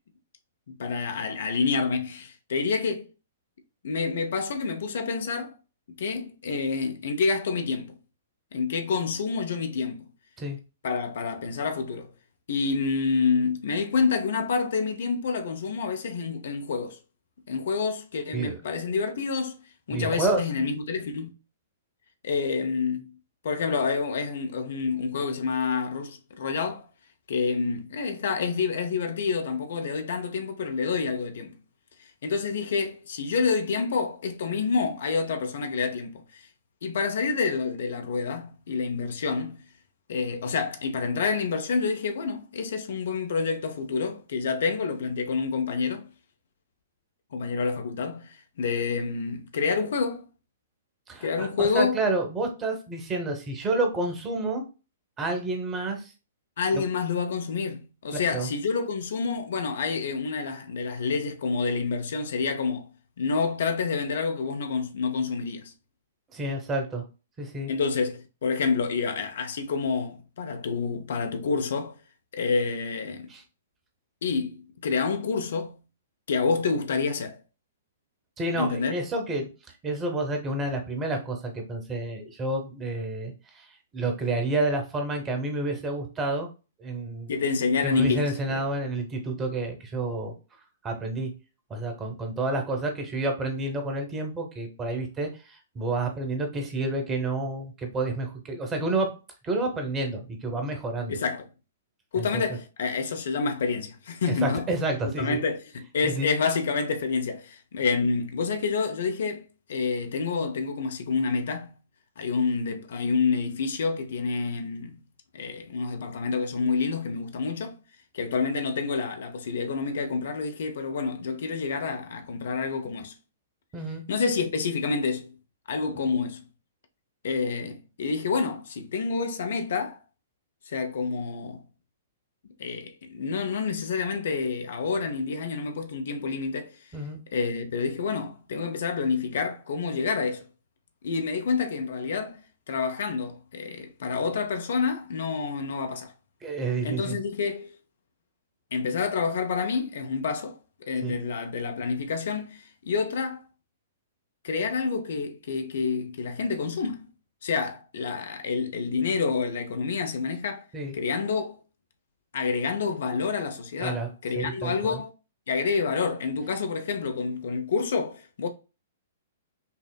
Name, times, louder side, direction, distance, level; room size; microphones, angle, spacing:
voice 1, 0.7-3.1 3.8-5.6 6.0-7.9 8.5-10.1 10.8-12.1 12.5-17.0 17.5-19.6 19.9-21.3 22.2-23.1 23.4-26.9 27.3-31.6 32.2-36.5 36.8-39.6 40.1-46.1 47.3-50.3 51.2-52.0 56.6-62.9 63.2-65.7 67.7-72.0 72.3-73.3 74.2-75.8 76.3-77.4 78.6-78.9 87.3-88.6 101.1-101.4 102.1-104.7 105.0-111.7 112.2-115.0 115.3-117.8 118.1-123.1 124.1-125.3 125.7-126.4 127.2-130.0 130.7-131.6 132.6-136.8 137.3-140.5 141.0-142.4 142.7-146.1 146.8-147.7 148.7-153.4 154.4-157.0 157.4-160.7 160.9-161.6 162.3-165.1 165.5-168.5, left 5 dB, 60° left, 0.6 m, -28 dB
voice 2, 19.9-20.4 51.1-51.5 51.7-54.6 55.2-56.1 56.7-56.8 58.1-58.5 66.3-67.0 67.4-67.7 73.3-73.4 78.4-79.5 79.8-83.7 83.9-86.5 86.8-87.3 87.8-90.3 90.8-91.3 91.7-99.1 99.4-101.1 102.2-102.4 104.3-105.4 106.0-106.3 123.7-124.0 136.9-137.2 146.4-147.2 151.0-151.2 160.7-160.9 163.8-164.1 164.4-165.0, right 2 dB, 20° right, 1.0 m, -29 dB
5.5 x 2.0 x 2.2 m
figure-of-eight pair, 115°, 0 cm